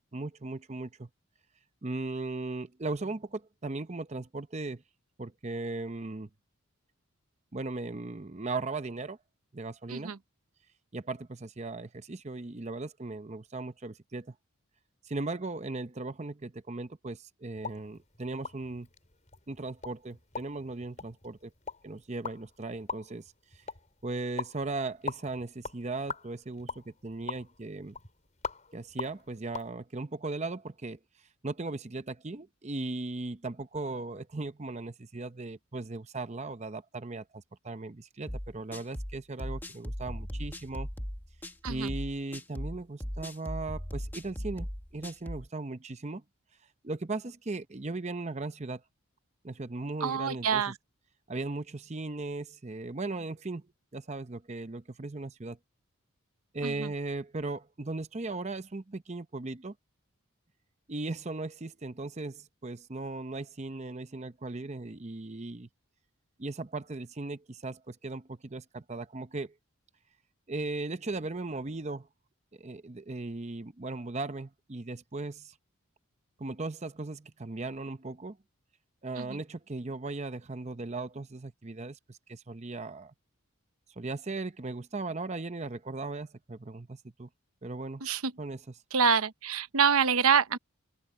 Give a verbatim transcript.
Mucho, mucho, mucho. Mm, la usaba un poco también como transporte porque, mm, bueno, me me ahorraba dinero de gasolina Ujú. y aparte, pues, hacía ejercicio y y la verdad es que me me gustaba mucho la bicicleta. Sin embargo, en el trabajo en el que te comento, pues, em, teníamos un un transporte, tenemos más bien un transporte que nos lleva y nos trae. Entonces, pues, ahora esa necesidad o ese gusto que tenía y que que hacía, pues, ya quedó un poco de lado porque no tengo bicicleta aquí y tampoco he tenido como la necesidad de, pues, de usarla o de adaptarme a transportarme en bicicleta, pero la verdad es que eso era algo que me gustaba muchísimo. Ujú. Y también me gustaba, pues, ir al cine, ir al cine me gustaba muchísimo. Lo que pasa es que yo vivía en una gran ciudad, una ciudad muy Oh, grande, ya. entonces habían muchos cines, eh, bueno, en fin, ya sabes lo que lo que ofrece una ciudad. Ujú. Eh, pero donde estoy ahora es un pequeño pueblito y eso no existe, entonces, pues, no no hay cine, no hay cine al cual ir, eh, y y esa parte del cine quizás, pues, queda un poquito descartada, como que, eh, el hecho de haberme movido, eh, de y bueno, mudarme y después, como todas estas cosas que cambiaron un poco, han Ujú. hecho que yo vaya dejando de lado todas esas actividades, pues, que solía solía hacer, que me gustaban. Ahora ya ni las recordaba, eh, hasta que me preguntaste tú, pero bueno, son esas. Claro. No, me alegra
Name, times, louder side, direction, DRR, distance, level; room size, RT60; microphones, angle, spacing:
voice 1, 0.1-1.1 1.8-4.8 5.2-6.3 7.5-9.2 9.5-10.1 10.9-14.3 15.0-18.9 19.5-21.5 21.8-23.6 24.0-28.0 28.7-31.0 31.4-40.9 41.7-46.2 46.8-48.8 49.4-50.7 51.3-53.7 53.9-55.6 56.5-59.7 60.9-65.7 66.4-69.5 70.5-72.1 72.5-75.6 76.4-78.4 79.0-83.1 84.0-87.3 87.6-88.0 88.4-88.6, right 3 dB, 30° right, 0.7 m, -37 dB
sound 1, 17.5-29.7, left 5 dB, 30° left, 5.1 m, -43 dB
sound 2, 38.3-45.5, equal, 10° left, 1.5 m, -38 dB
voice 2, 50.0-50.7 56.6-56.9 79.2-79.4 88.0-88.3 88.9-90.6, right 6 dB, 80° right, 0.9 m, -26 dB
open air
head